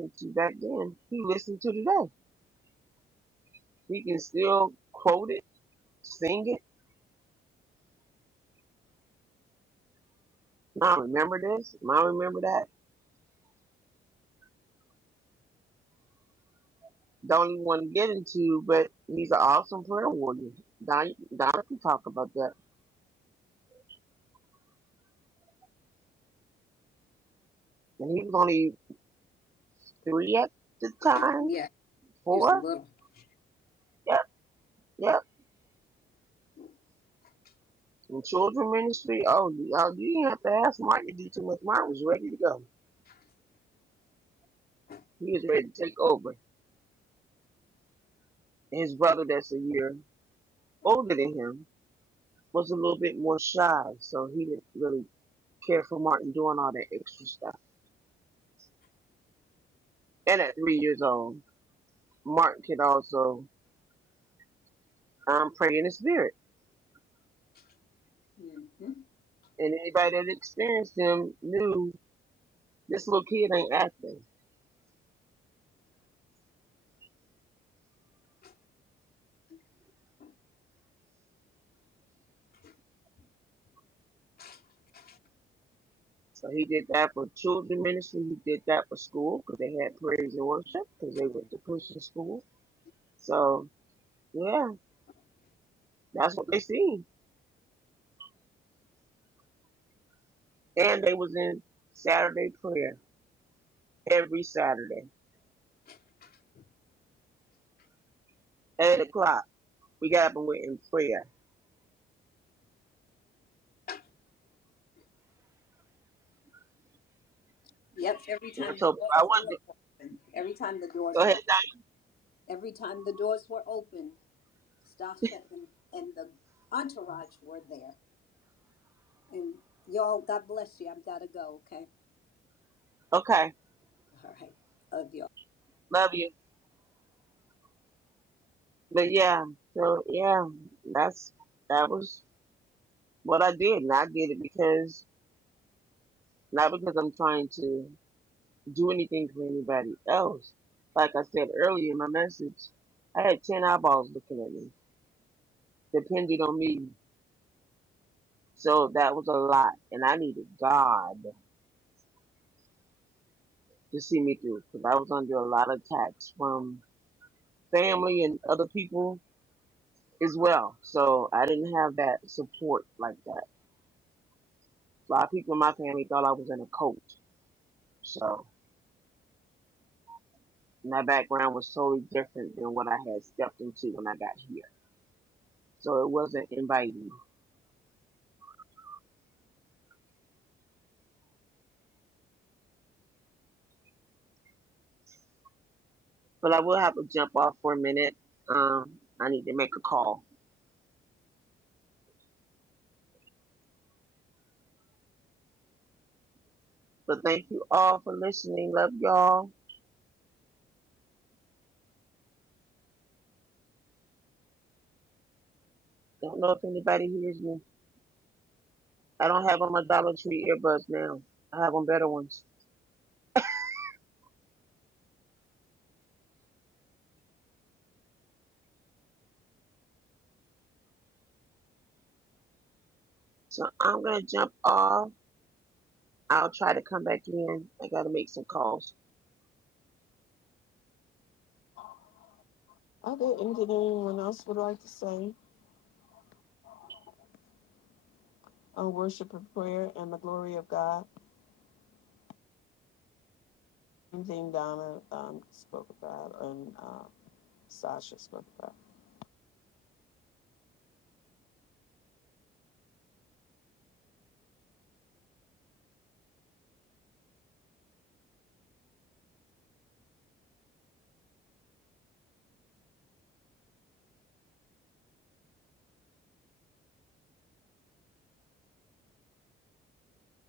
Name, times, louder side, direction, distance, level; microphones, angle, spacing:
voice 1, 0.0-2.1 3.9-5.4 6.0-6.6 10.8-12.7 17.2-20.5 20.8-22.5 28.0-28.8 30.1-30.5 30.8-31.5 32.3-32.6 34.1-34.3 35.0-35.2 38.1-42.6 45.2-46.3 48.7-50.0 50.8-51.6 52.5-55.1 55.6-57.5 60.3-61.4 62.3-63.5 65.3-66.3 69.6-71.9 72.9-74.2 86.4-92.4 93.2-93.7 94.3-94.8 96.1-97.0 100.8-101.6 102.0-103.0 104.1-105.1 108.8-109.4 110.0-111.2 118.6-119.4 121.1-121.7 125.2-125.3 133.1-133.5 135.9-136.3 138.9-141.2 141.7-142.2 143.2-145.0 146.5-147.9 148.7-150.4 151.0-152.7 153.1-154.7 155.9-156.9 158.6-161.3 163.9-166.8 167.7-169.2 170.2-173.4 175.1-177.0 178.0-178.4 180.1-180.2 180.8-184.6 185.8-187.2 188.8-189.0 196.4-198.1 198.5-200.2 207.1-209.5 216.2-217.6 219.2-221.2 221.5-222.4 223.4-223.9 233.5-235.1 236.3-238.9, right 4 dB, 15° right, 0.4 m, -27 dB
voice 2, 31.1-31.7 32.3-32.8 33.2-33.3 36.6-36.7 43.1-43.2 44.9-45.0 68.4-69.1 78.4-78.5 80.2-80.3 82.6-82.7 84.4-84.6 84.9-85.2 105.9-106.6 113.9-114.0 118.0-119.5 120.0-121.4 122.5-124.1 125.0-125.7 125.9-126.4 126.7-127.9 129.3-129.6 129.9-131.9 134.1-134.5 134.9-135.3, left 7 dB, 50° left, 2.6 m, -36 dB
voice 3, 243.0-245.3 246.7-246.9 248.8-251.0 254.1-255.4 255.7-257.1 257.7-258.7, left 14 dB, 90° left, 1.3 m, -34 dB
cardioid pair, 90°, 20 cm